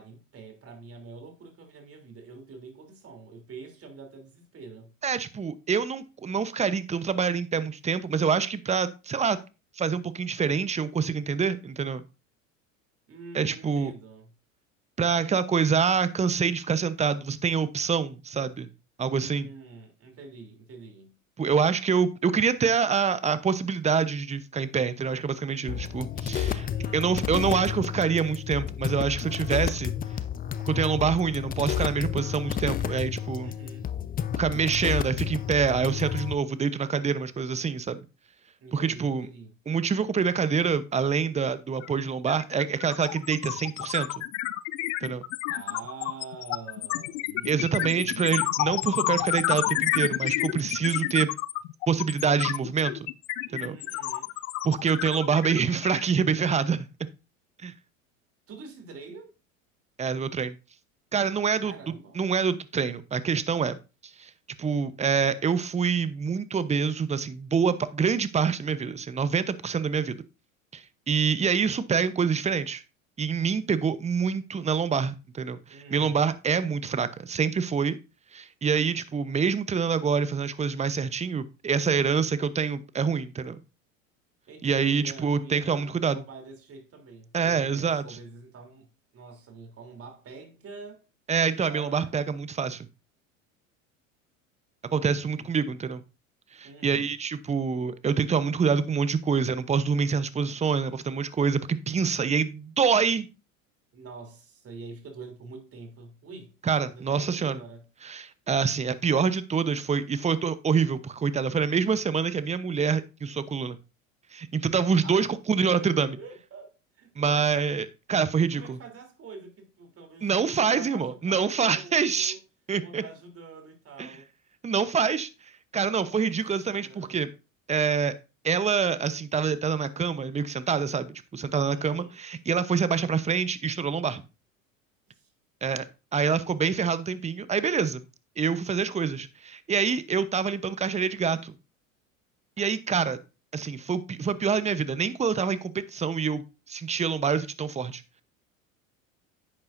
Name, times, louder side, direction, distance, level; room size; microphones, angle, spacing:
voice 1, 0.0-4.9 13.1-14.3 19.1-21.2 26.6-28.0 33.4-33.9 38.6-39.5 45.5-48.7 53.5-54.3 58.5-59.3 61.6-62.2 68.6-69.0 75.7-76.2 84.5-91.0 91.6-92.2 95.4-95.9 96.6-97.1 103.9-106.6 106.8-107.9 115.0-115.3 115.7-117.6 118.1-122.4 122.8-124.3 125.9-126.3 126.8-127.2 131.7-132.2 135.1-135.3, right 4 dB, 35° right, 3.3 m, -46 dB
voice 2, 5.0-9.4 9.8-12.0 13.3-13.9 15.0-18.7 19.0-19.5 21.4-26.7 26.9-29.9 30.6-33.5 34.4-38.0 38.7-39.3 39.7-44.2 45.0-45.2 47.4-51.3 51.9-53.1 53.5-53.7 54.6-56.9 57.6-57.7 60.0-60.6 61.1-61.7 62.2-63.8 64.2-64.3 64.6-70.2 70.7-72.8 73.2-78.0 78.3-83.6 84.6-86.2 87.3-88.0 91.3-92.9 94.9-96.0 96.5-103.3 106.6-107.6 108.0-113.8 114.3-116.2 117.2-118.8 120.2-122.4 122.7-123.0 124.0-124.1 124.6-125.3 125.7-127.3 127.7-128.1 128.4-134.2 135.6-135.8 136.1-138.0 138.4-141.5 142.6-143.2 143.5-148.0, right 6 dB, 15° right, 0.8 m, -26 dB
sound 1, 25.7-36.3, left 9 dB, 20° left, 0.7 m, -31 dB
sound 2, 41.8-42.0 42.3-56.6, left 17 dB, 65° left, 0.7 m, -30 dB
10.5 x 8.7 x 2.6 m
hypercardioid pair, 80°, 41 cm